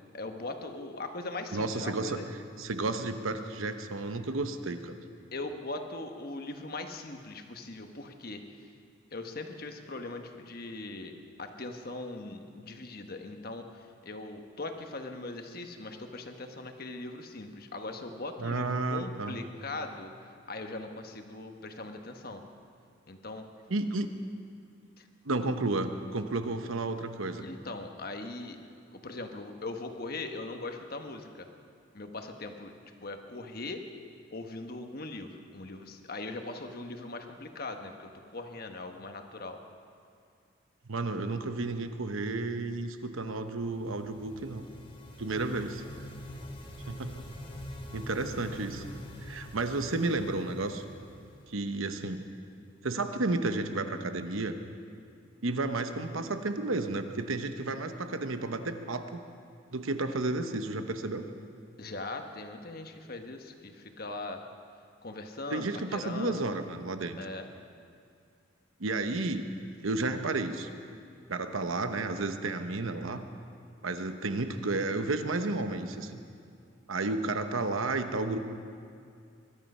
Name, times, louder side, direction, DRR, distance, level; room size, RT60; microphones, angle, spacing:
voice 1, 0.1-2.3 5.3-8.7 9.1-20.1 20.5-22.4 23.1-23.4 25.0-25.1 27.4-28.6 28.9-31.5 31.9-32.7 33.0-33.8 34.3-39.6 46.6-46.7 61.8-64.4 65.0-66.4 67.2-67.5, left 2 dB, 50° left, 5 dB, 1.2 m, -40 dB
voice 2, 1.5-2.2 2.6-5.0 18.4-19.4 23.7-24.1 25.2-27.5 40.9-44.7 45.2-45.8 46.9-47.2 47.9-48.8 49.2-50.8 51.5-52.2 52.8-54.6 55.4-59.2 59.7-61.2 65.5-67.2 68.8-69.5 69.8-70.7 71.3-73.2 73.8-76.2 76.9-78.4, right 2 dB, 90° right, 8 dB, 1.0 m, -32 dB
sound 1, 43.3-52.1, left 1 dB, 25° left, 1.6 m, -46 dB
21.5 x 12.0 x 5.5 m, 2.4 s
head